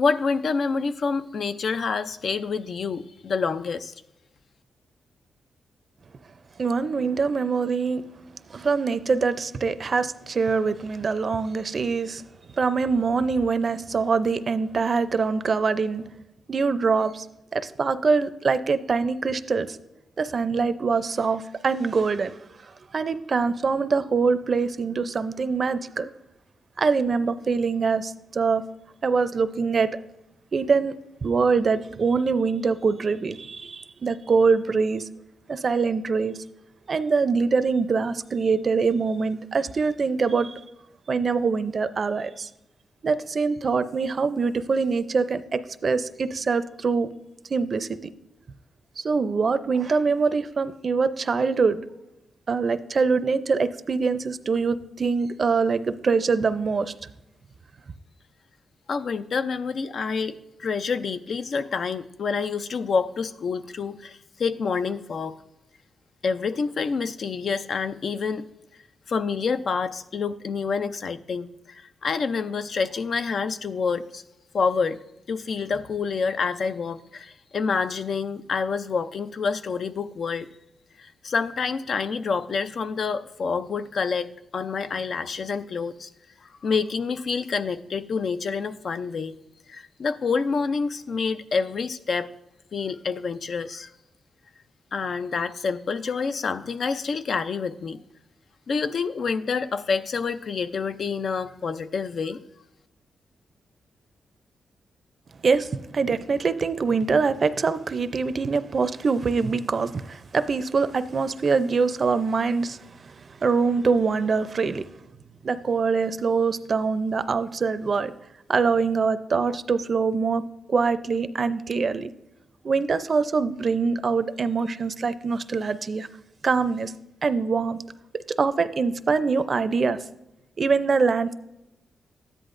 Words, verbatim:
What winter memory from nature has stayed with you the longest? One winter memory from nature that stay, has stayed with me the longest is from a morning when I saw the entire ground covered in dewdrops that sparkled like a tiny crystals. The sunlight was soft and golden, and it transformed the whole place into something magical. I remember feeling as though I was looking at hidden world that only winter could reveal. The cold breeze, the silent trees, and the glittering grass created a moment I still think about whenever winter arrives. That scene taught me how beautifully nature can express itself through simplicity. So, what winter memory from your childhood, uh, like childhood nature experiences, do you think uh, like treasure the most? A winter memory I treasure deeply is the time when I used to walk to school through thick morning fog. Everything felt mysterious, and even familiar paths looked new and exciting. I remember stretching my hands towards forward to feel the cool air as I walked, imagining I was walking through a storybook world. Sometimes tiny droplets from the fog would collect on my eyelashes and clothes, making me feel connected to nature in a fun way. The cold mornings made every step feel adventurous, and that simple joy is something I still carry with me. Do you think winter affects our creativity in a positive way? Yes, I definitely think winter affects our creativity in a positive way because the peaceful atmosphere gives our minds room to wander freely. The cold air slows down the outside world, allowing our thoughts to flow more quietly and clearly. Winters also bring out emotions like nostalgia, calmness, and warmth, which often inspire new ideas. Even the land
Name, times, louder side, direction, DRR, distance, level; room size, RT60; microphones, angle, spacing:
voice 1, 0.0-3.9 58.9-65.4 66.2-68.4 69.1-74.2 74.5-75.0 75.3-80.5 81.0-86.1 86.4-89.4 89.7-92.3 92.7-93.9 94.9-98.0 98.7-102.4, left 5 dB, 60° left, 11 dB, 0.5 m, -27 dB
voice 2, 6.6-8.0 8.5-12.2 12.6-16.1 16.5-17.3 17.5-19.8 20.2-22.4 22.9-26.1 26.8-28.6 29.0-29.9 30.5-30.9 31.2-35.1 35.5-36.4 36.9-40.6 41.1-42.5 43.0-47.1 47.5-48.0 49.0-51.8 52.5-56.9 105.4-114.9 115.4-118.1 118.5-120.4 120.7-122.1 122.6-126.1 126.4-126.9 127.2-127.8 128.4-130.0 130.6-131.3, right 4 dB, 50° right, 12 dB, 0.5 m, -24 dB
13.5 x 9.9 x 2.5 m, 0.90 s
cardioid pair, 75°, 0 cm